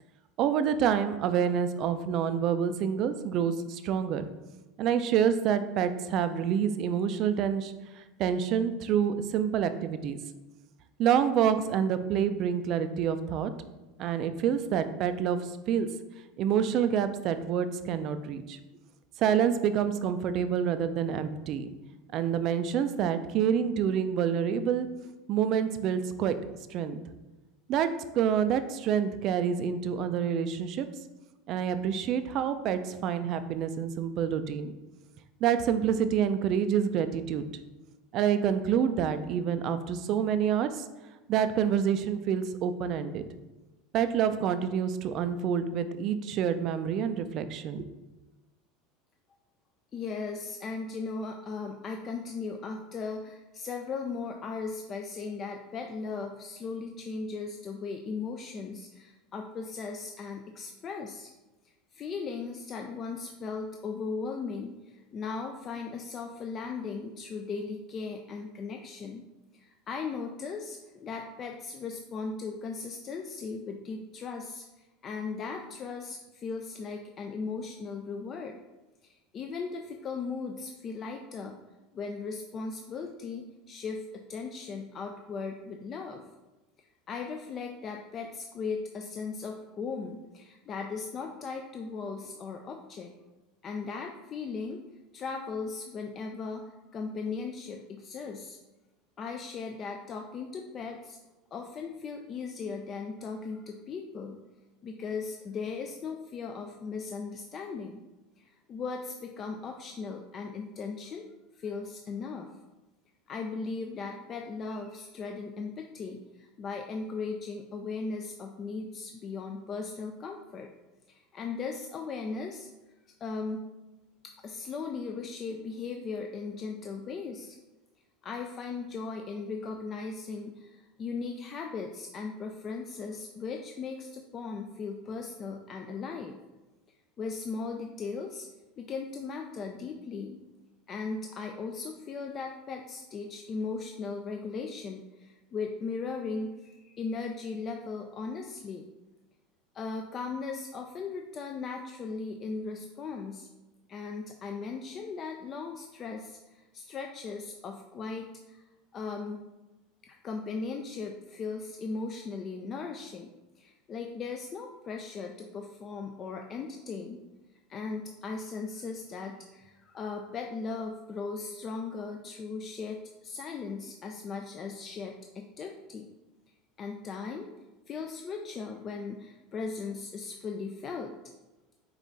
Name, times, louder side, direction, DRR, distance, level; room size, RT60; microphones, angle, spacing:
voice 1, 0.4-4.2 4.8-10.2 11.0-13.5 14.0-15.4 15.7-15.9 16.4-18.6 19.2-21.7 22.1-24.9 25.3-26.3 26.7-27.0 27.7-27.9 28.1-30.9 31.5-34.7 35.4-37.5 38.1-40.8 41.3-43.2 43.9-47.8, right 8 dB, 50° right, 10 dB, 0.4 m, -27 dB
voice 2, 49.9-61.3 61.9-69.2 69.5-78.6 79.0-81.6 81.9-86.2 86.8-93.1 93.6-94.8 95.1-98.6 99.2-101.2 101.5-104.4 104.8-108.0 108.4-111.3 111.6-112.5 113.3-120.7 121.1-122.7 123.2-123.6 124.2-127.6 128.2-136.4 137.2-138.5 138.8-140.4 140.9-148.9 149.7-153.5 153.9-158.6 158.9-159.4 160.0-167.2 167.7-176.1 176.8-177.5 177.9-181.1, left 4 dB, 35° left, 3 dB, 0.3 m, -38 dB
5.4 x 2.4 x 3.9 m, 1.1 s
supercardioid pair, 120°, 0 cm